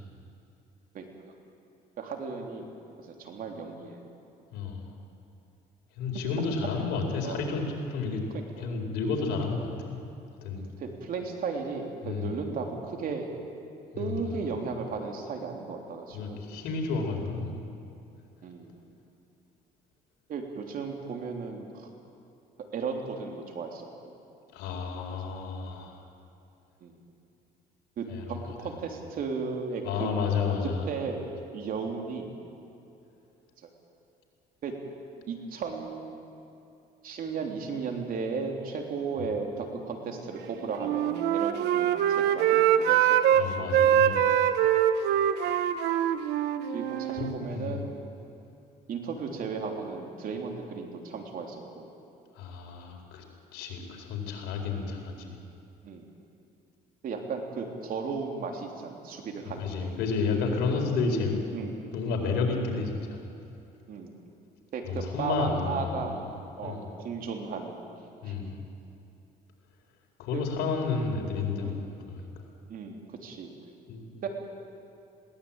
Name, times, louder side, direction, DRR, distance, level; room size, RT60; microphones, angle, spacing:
voice 1, 2.0-2.7 3.0-4.0 7.2-7.4 8.3-8.4 10.6-13.3 14.0-16.4 18.4-18.8 20.3-21.9 22.7-24.1 25.2-25.4 26.8-26.9 28.0-30.1 30.9-32.4 34.6-34.7 35.3-36.3 37.0-43.7 44.4-44.5 45.5-45.6 46.7-47.9 48.9-51.9 55.2-55.4 55.8-56.1 57.0-59.7 60.7-60.8 61.5-61.7 63.9-64.1 64.7-66.2 66.6-67.8 68.2-68.3 70.3-70.4 71.6-71.8 72.7-73.5 74.2-74.3, right 5 dB, 55° right, 2 dB, 3.4 m, -35 dB
voice 2, 4.5-4.8 6.0-8.2 8.6-10.0 10.4-10.6 12.0-12.3 13.9-14.4 16.1-17.5 24.5-26.0 28.1-28.6 29.8-30.8 43.3-44.4 47.2-47.8 52.3-53.2 53.5-55.4 59.5-61.4 61.9-63.2 64.9-66.3 66.6-66.8 68.2-68.6 70.2-71.8 72.1-72.3 73.9-74.1, left 4 dB, 90° left, 1 dB, 4.4 m, -31 dB
Wind instrument woodwind instrument, 40.7-43.4 43.7-47.3, right 10 dB, 85° right, 1.1 m, -24 dB
21.0 x 18.0 x 8.9 m, 2.7 s
cardioid pair, 110°, 17 cm